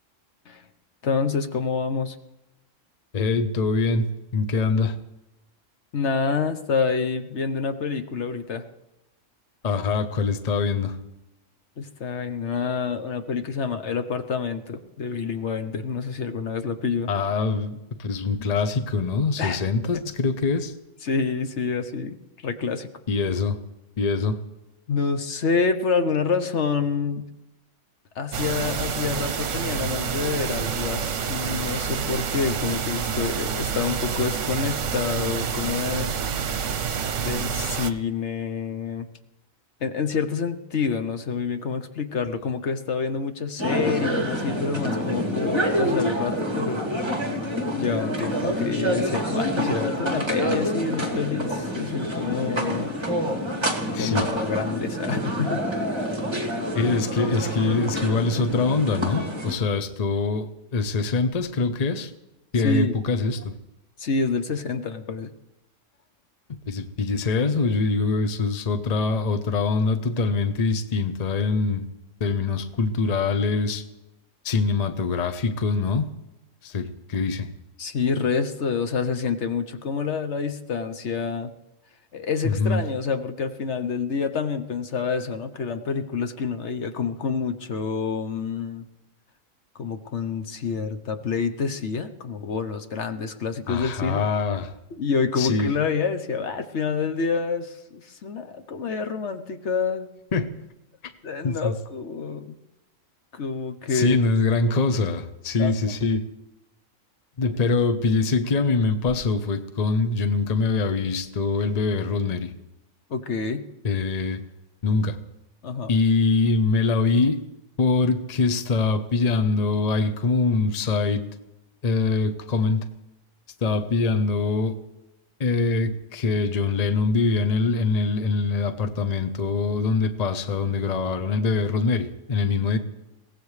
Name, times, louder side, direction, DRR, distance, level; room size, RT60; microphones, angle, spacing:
voice 1, 1.0-2.2 5.9-8.6 11.8-17.1 19.4-19.6 19.9-20.0 21.0-22.9 24.9-27.3 28.1-36.8 37.2-39.1 39.8-46.9 47.8-52.9 53.9-55.7 62.6-63.0 64.0-65.3 77.8-81.5 82.1-88.8 89.8-94.2 94.9-100.1 101.2-102.6 103.3-104.2 104.7-104.8 105.6-106.0 107.6-107.7 113.1-113.6 115.6-115.9, left 5 dB, 60° left, 8 dB, 1.2 m, -27 dB
voice 2, 3.1-4.0 4.3-5.0 9.6-11.0 17.1-20.7 23.1-23.6 24.0-24.4 53.9-54.3 56.7-62.1 62.5-63.6 66.7-71.9 72.2-73.8 74.4-76.1 76.6-77.5 82.4-82.8 93.7-94.7 95.4-95.7 100.3-100.5 101.4-101.7 103.9-106.3 107.4-112.5 113.8-114.4 114.8-115.2 115.9-117.5 117.8-121.2 121.8-122.9 123.6-124.8 125.4-132.8, left 4 dB, 35° left, 8 dB, 0.9 m, -23 dB
sound 1, 28.3-37.9, right 7 dB, 70° right, 1.2 m, -28 dB
sound 2, 43.6-59.5, equal, 20° right, 2.5 m, -27 dB
22.5 x 17.5 x 3.3 m, 0.94 s
omnidirectional pair, 1.3 m